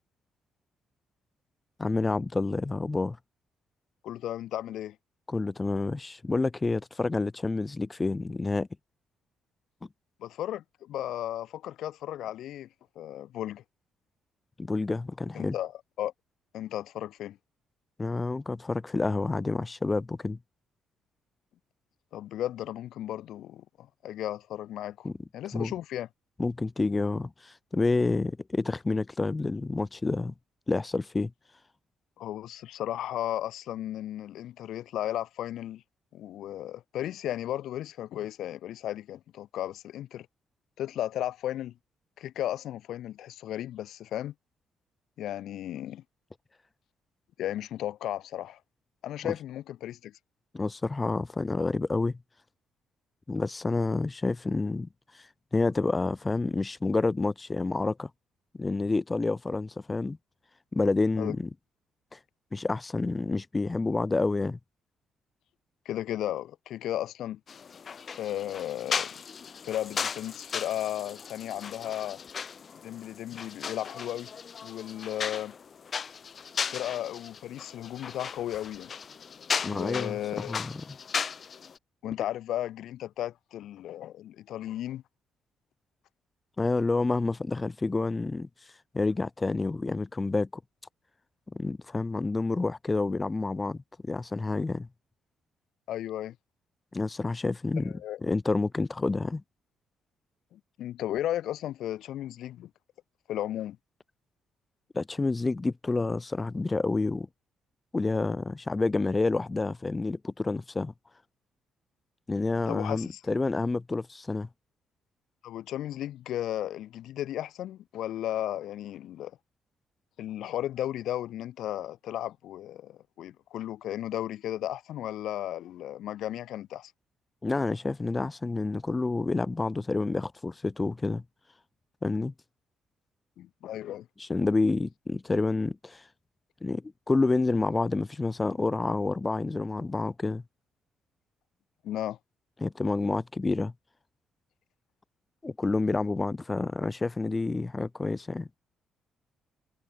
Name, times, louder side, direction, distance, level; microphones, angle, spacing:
voice 1, 1.8-3.2 5.3-8.7 14.6-15.5 18.0-20.4 25.0-25.1 25.5-25.7 26.4-30.3 30.7-31.3 49.2-49.3 50.5-52.2 53.3-54.9 55.1-55.2 55.5-58.1 58.6-60.2 60.7-61.5 62.1-62.2 62.5-64.6 79.6-81.0 86.6-88.5 88.9-90.5 91.5-94.9 96.9-97.9 98.2-99.4 104.9-107.3 107.9-110.9 112.3-114.5 127.4-131.2 132.0-132.3 134.2-136.0 136.6-140.4 142.6-143.7 145.4-148.5, left 3 dB, 20° left, 1.6 m, -29 dB
voice 2, 4.0-5.0 10.2-12.7 13.0-13.6 15.3-15.7 16.0-16.1 16.5-17.4 22.1-25.1 25.3-26.1 32.2-35.8 36.1-40.3 40.8-41.8 42.2-44.3 45.2-46.0 47.4-48.6 49.0-50.2 61.2-61.4 65.9-67.4 68.2-69.1 69.6-72.2 72.8-74.3 74.6-75.5 76.7-78.9 79.6-80.6 82.0-85.0 95.9-96.4 97.8-98.2 100.5-102.7 103.3-103.8 112.7-113.2 115.4-119.4 120.2-126.9 133.4-134.1 141.8-142.2, left 12 dB, 80° left, 5.4 m, -35 dB
Majiang Playing, 67.5-81.8, left 6 dB, 45° left, 7.2 m, -36 dB
cardioid pair, 90°, 0 cm